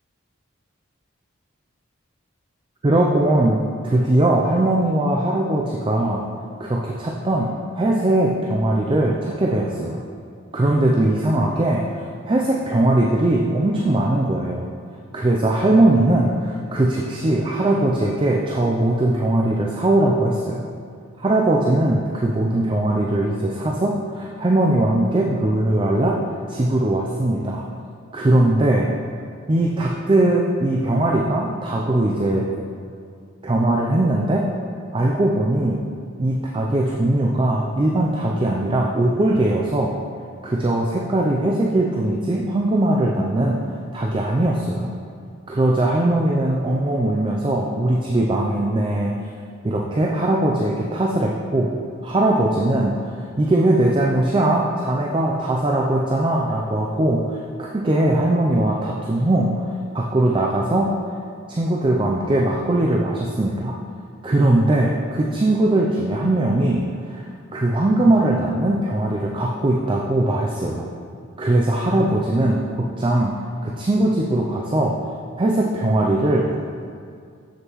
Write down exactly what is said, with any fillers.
그러곤 드디어 할머니와 할아버지가 그렇게 찾던 회색 병아리를 찾게 되었어요. 그런데도 이상하게 회색 병아리들이 엄청 많은 거예요. 그래서 할머니는 그 즉시 할아버지에게 저 모든 병아리를 사오라고 했어요. 할아버지는 그 모든 병아리를 이제 사서 할머니와 함께 룰루랄라 집으로 왔습니다. 그런데 이 닭들, 이 병아리가 닭으로 이제 변화를 했는데 알고 보니 이 닭의 종류가 일반 닭이 아니라 오골계여서 그저 색깔이 회색일 뿐이지 황금알을 낳는 닭이 아니었어요. 그러자 할머니는 엉엉 울면서 우리 집이 망했네 이렇게 할아버지에게 탓을 했고 할아버지는 이게 왜 내 잘못이야? 자네가 다 사라고 했잖아 라고 하고 크게 할머니와 다툰 후 밖으로 나가서 친구들과 함께 막걸리를 마셨습니다. 그런데 그 친구들 중에 한 명이 그 황금알을 낳는 병아리를 갖고 있다고 말했어요. 그래서 할아버지는 곧장 그 친구 집으로 가서 회색 병아리를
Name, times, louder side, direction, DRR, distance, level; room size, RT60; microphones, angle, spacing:
voice 1, 2.8-6.2 6.6-10.0 10.5-14.7 15.1-20.6 21.2-26.2 26.5-27.6 28.1-28.9 29.5-32.5 33.4-34.5 34.9-35.8 36.2-39.9 40.4-44.9 45.5-49.2 49.6-51.7 52.0-59.6 59.9-60.9 61.5-63.8 64.2-70.9 71.4-73.3 73.6-74.9 75.4-76.6, right 1 dB, 25° right, -1 dB, 0.4 m, -20 dB
7.3 x 6.5 x 3.0 m, 2.3 s
head